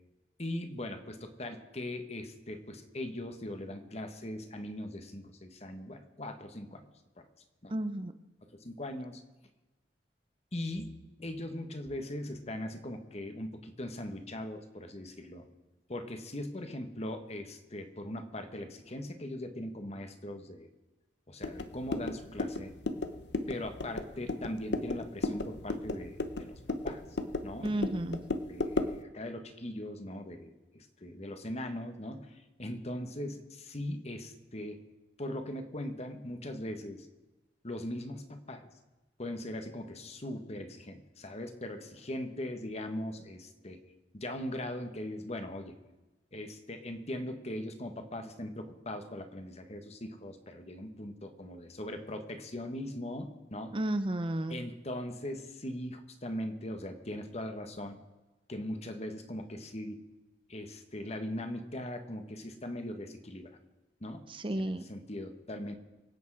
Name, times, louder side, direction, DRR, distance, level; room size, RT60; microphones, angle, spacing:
voice 1, 0.4-6.9 7.2-7.3 7.6-7.7 8.5-9.2 10.5-15.5 15.9-20.7 21.3-22.7 23.5-27.0 27.4-27.8 28.5-34.8 35.2-37.1 37.6-38.7 39.2-43.8 44.1-45.8 46.3-53.8 54.5-58.0 58.5-60.0 60.5-63.6 64.0-64.3 64.6-65.8, left 1 dB, 40° left, 6 dB, 1.5 m, -40 dB
voice 2, 7.7-8.1 27.6-28.2 53.7-54.6 64.3-64.8, right 1 dB, 30° right, 10 dB, 0.7 m, -32 dB
sound 1, 21.4-29.0, left 2 dB, 80° left, 1.0 m, -35 dB
25.0 x 8.3 x 4.9 m, 1.1 s
head